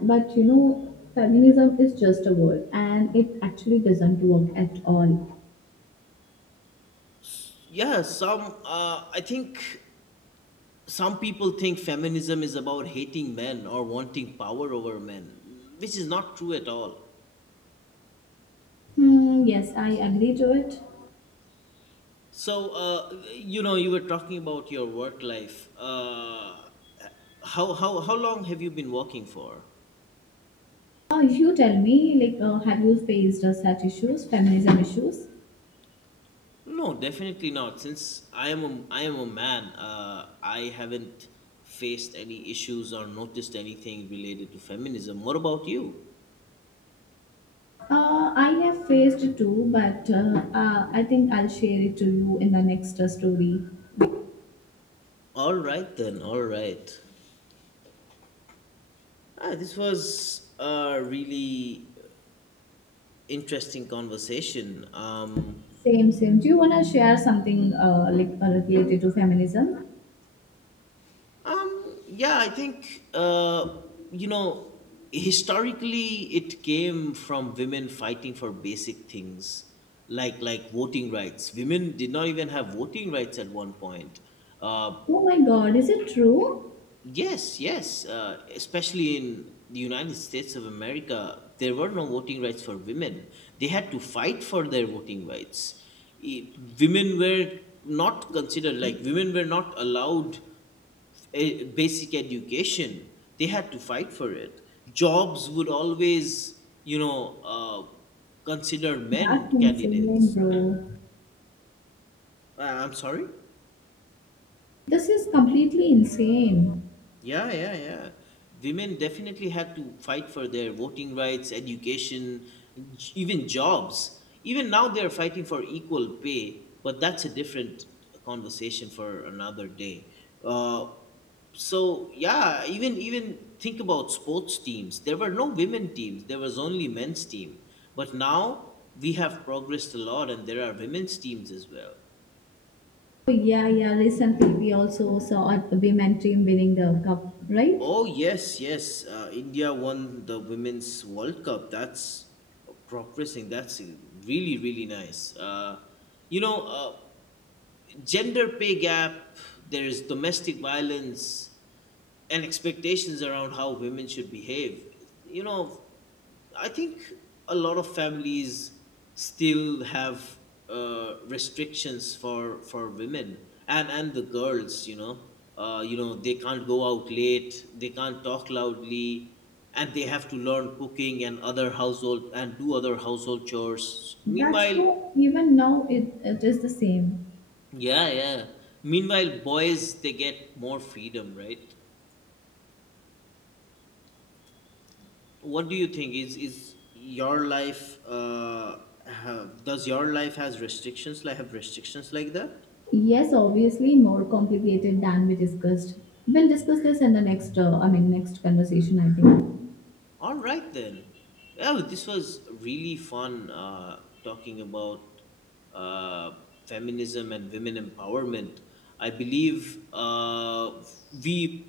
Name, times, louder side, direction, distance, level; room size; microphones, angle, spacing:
voice 1, 0.0-5.3 19.0-20.9 31.1-35.2 47.8-53.6 54.0-54.1 65.4-65.5 65.8-69.8 85.1-86.6 109.2-110.8 114.9-116.7 143.3-147.8 184.3-187.1 202.9-205.9 206.3-209.4, left 3 dB, 85° left, 0.7 m, -20 dB
voice 2, 7.2-9.8 10.9-17.0 22.3-26.7 27.0-27.1 27.4-29.6 36.7-41.1 41.7-45.9 55.3-57.0 59.4-62.1 63.3-65.5 71.4-74.6 74.9-79.6 80.1-84.1 84.6-85.0 87.0-95.9 96.2-97.5 97.8-100.4 101.3-103.0 103.4-104.5 105.0-106.5 106.9-107.9 108.5-110.1 112.6-113.3 117.2-118.1 118.6-124.1 124.4-126.5 126.8-127.7 128.3-130.0 130.4-130.9 131.5-137.6 138.0-138.6 138.9-141.9 147.8-152.2 152.9-155.8 156.3-156.9 157.9-161.5 162.3-164.8 165.2-165.7 166.5-167.2 167.5-168.7 169.2-170.3 170.7-173.4 173.7-175.2 175.6-179.2 179.7-184.9 187.7-188.5 188.8-191.6 195.4-198.8 199.1-202.5 210.2-211.0 211.4-215.0 215.7-216.3 216.7-218.5 219.0-221.5, left 2 dB, 35° left, 0.7 m, -29 dB
27.0 x 18.0 x 2.3 m
head